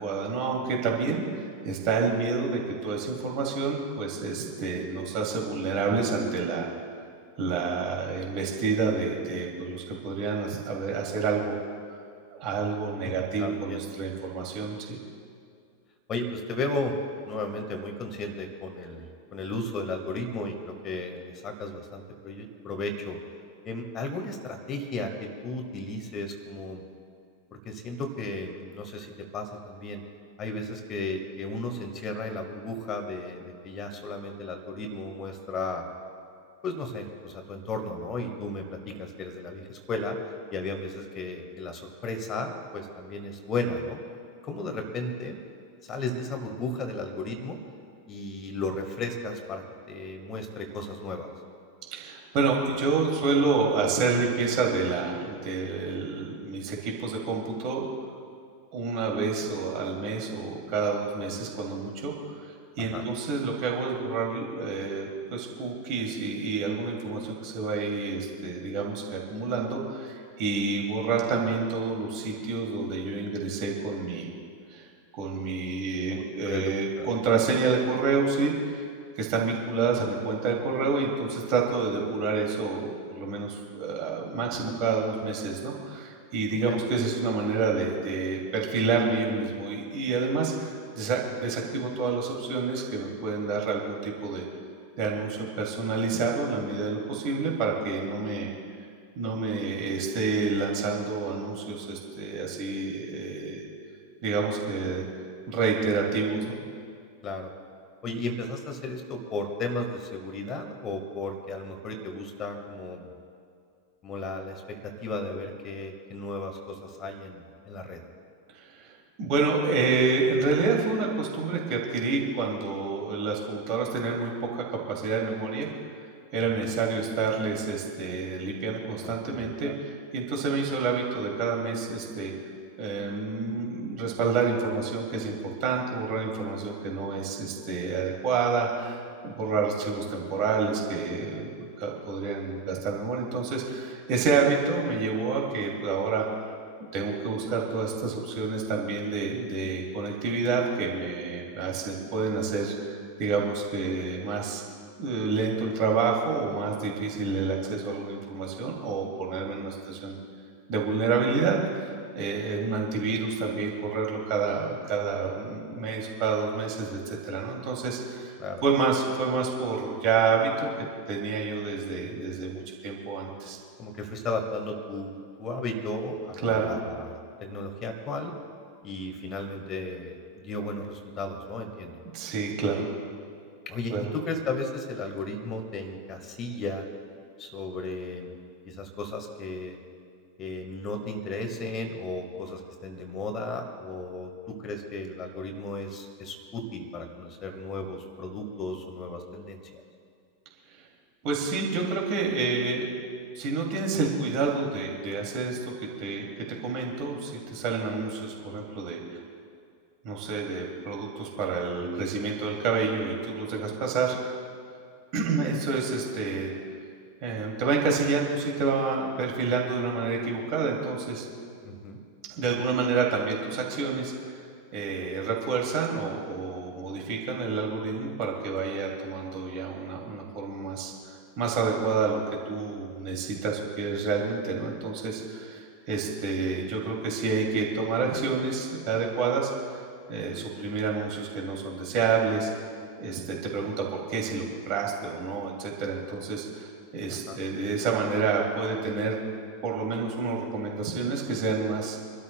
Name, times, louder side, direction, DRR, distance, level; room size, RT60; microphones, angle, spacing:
voice 1, 0.0-6.7 7.4-11.6 11.9-12.0 12.3-15.0 51.9-57.9 58.7-74.3 74.7-74.9 75.1-78.9 79.2-94.4 95.0-98.5 99.2-103.6 104.2-105.1 105.5-106.6 118.5-125.7 126.0-126.1 126.3-132.3 132.8-146.3 146.9-154.6 155.0-160.1 160.7-168.3 168.6-170.7 171.1-173.6 176.4-176.7 182.1-182.9 183.9-184.1 200.7-200.9 201.2-202.9 203.3-205.7 206.0-209.2 210.0-214.4 215.1-216.5 217.2-221.3 222.3-224.4 224.7-239.8 240.1-242.5 243.0-249.2 249.6-252.0, right 4 dB, 40° right, -1 dB, 2.5 m, -28 dB
voice 2, 13.0-13.8 16.1-16.9 17.3-19.0 19.3-23.2 23.6-26.8 27.6-30.0 30.4-35.8 36.6-40.2 40.5-44.0 44.4-45.4 45.8-47.6 48.1-51.3 62.8-63.0 76.1-77.1 86.7-86.8 107.2-107.5 108.0-113.1 114.0-118.0 129.0-129.7 168.4-168.6 173.8-178.3 178.8-180.2 180.4-182.0 183.7-186.8 187.4-188.3 188.6-189.8 190.4-199.8 221.6-222.0 247.1-247.4, left 2 dB, 30° left, 5 dB, 1.5 m, -34 dB
29.5 x 12.5 x 2.2 m, 2.3 s
figure-of-eight pair, 90°, 0 cm